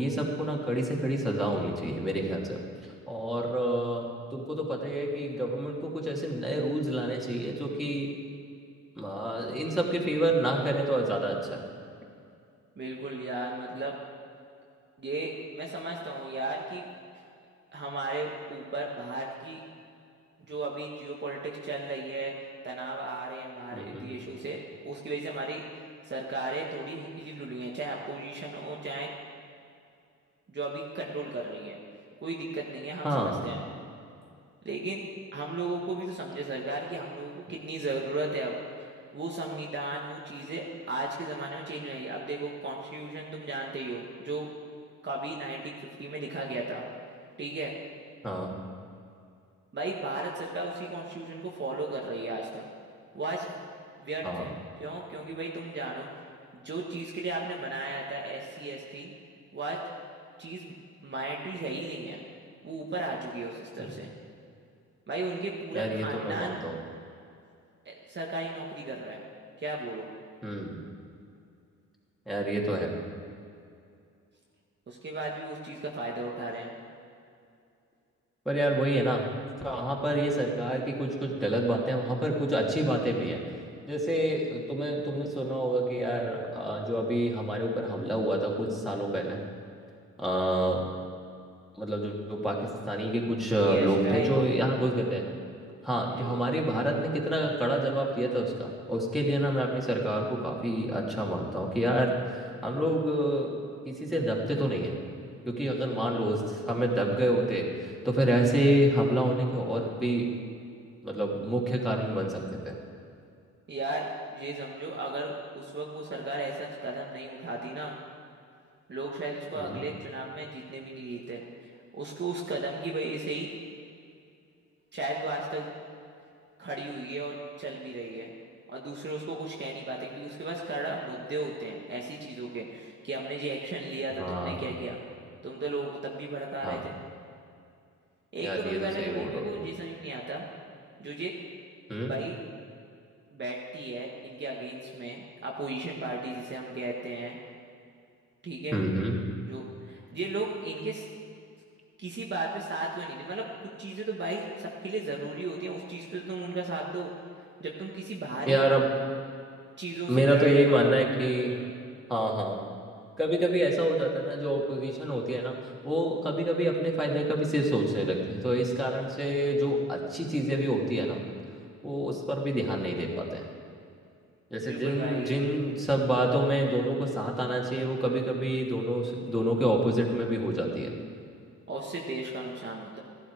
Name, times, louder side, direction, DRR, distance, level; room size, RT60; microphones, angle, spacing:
voice 1, 0.0-2.6 3.1-8.1 9.0-11.6 23.7-24.1 33.0-33.4 48.2-48.5 54.2-54.5 63.8-63.9 65.7-66.8 70.4-70.8 72.3-72.9 78.5-79.2 79.6-83.4 83.9-89.4 90.2-90.9 91.8-95.2 95.8-105.0 105.5-110.3 111.0-112.8 119.5-119.8 134.2-134.6 136.6-136.8 138.4-139.6 141.9-142.1 148.7-149.1 158.5-158.9 160.1-161.6 162.1-162.6 163.2-165.6 165.8-171.2 171.8-173.5 174.5-180.9, right 1 dB, ahead, -3 dB, 2.6 m, -28 dB
voice 2, 12.8-14.0 15.0-16.9 17.1-17.2 17.7-19.6 20.5-22.3 22.6-24.6 24.8-25.6 26.0-29.1 30.5-31.8 32.2-33.6 34.6-35.1 35.3-44.5 45.0-46.8 47.4-47.7 49.7-52.7 53.1-53.5 54.0-54.5 54.8-56.1 56.6-59.1 59.5-59.8 60.4-60.7 61.0-62.2 62.6-64.1 65.1-66.6 67.8-69.2 69.6-70.1 74.9-76.7 93.6-94.3 96.1-96.4 113.7-118.0 118.9-123.5 124.9-125.7 126.6-128.3 128.7-135.0 135.4-136.9 138.3-140.4 141.0-141.3 142.0-142.3 143.3-147.4 148.4-148.8 149.5-151.0 152.0-153.5 153.8-157.1 157.6-158.6 159.8-160.9 161.5-161.7 174.6-175.3 181.7-183.0, right 2 dB, 35° right, -2 dB, 1.5 m, -35 dB
14.0 x 12.0 x 4.9 m, 2.4 s
cardioid pair, 90°, 30 cm